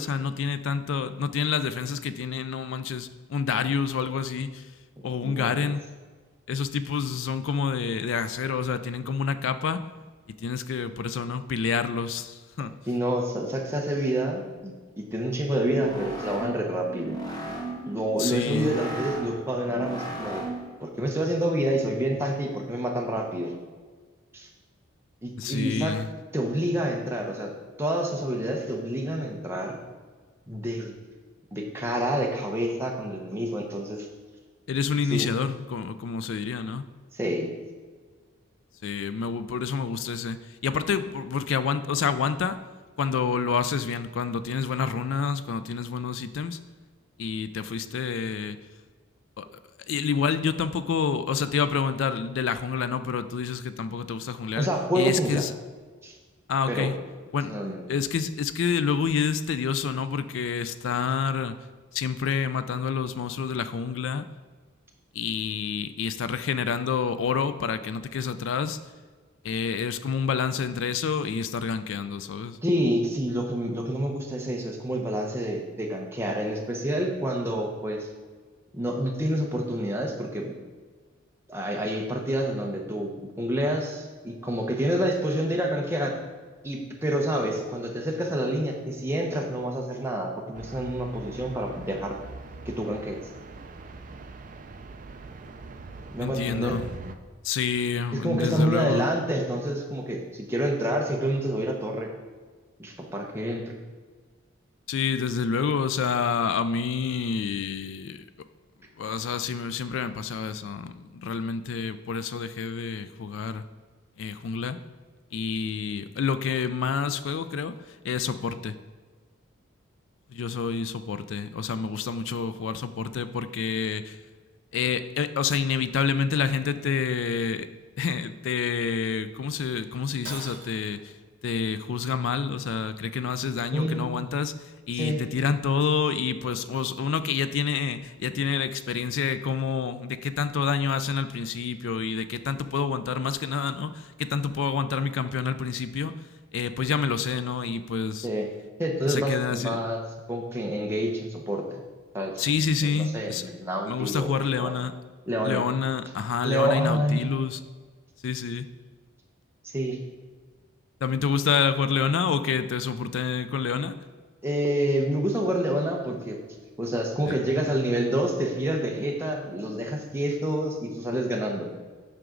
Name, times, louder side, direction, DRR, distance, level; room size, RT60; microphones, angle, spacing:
voice 1, 0.0-4.7 5.0-5.8 6.5-9.8 10.4-12.7 18.2-18.7 25.4-26.1 34.7-36.8 38.8-42.6 43.0-46.6 47.2-48.6 49.4-49.5 49.9-54.7 54.9-55.5 56.5-56.9 57.3-57.5 57.9-61.6 61.9-64.3 65.1-68.8 69.4-72.6 96.2-96.9 97.4-99.1 104.9-108.3 109.0-113.6 114.2-114.8 115.3-118.7 120.3-124.2 124.7-127.7 128.0-131.1 131.4-146.1 146.5-148.3 149.1-149.8 152.4-153.5 153.8-154.9 155.4-157.6 158.2-158.7 161.0-163.9 167.3-167.4, left 6 dB, 65° left, 13 dB, 0.3 m, -28 dB
voice 2, 5.2-5.7 12.9-17.2 17.9-20.4 20.8-23.5 24.3-24.5 25.2-26.0 26.3-27.5 27.8-29.8 30.5-30.9 31.5-34.1 35.1-35.3 37.1-37.5 54.6-55.4 56.0-56.1 56.7-56.9 57.5-57.8 72.6-78.1 78.7-80.5 81.5-86.2 86.6-92.2 92.6-93.2 96.1-96.7 98.2-102.1 102.8-103.7 133.7-134.1 134.9-135.2 148.2-148.5 148.8-150.0 150.3-151.8 152.1-152.4 152.8-154.3 154.6-154.7 155.3-155.6 156.4-157.2 159.6-160.0 164.4-166.4 166.8-171.7, equal, 10° right, 0 dB, 0.8 m, -28 dB
sound 1, 15.5-20.8, right 2 dB, 20° left, 0.7 m, -36 dB
sound 2, 90.5-97.2, right 3 dB, 40° right, 0.4 m, -42 dB
Shatter, 130.2-131.1, right 4 dB, 65° right, 1.3 m, -41 dB
7.8 x 6.0 x 3.8 m, 1.5 s
head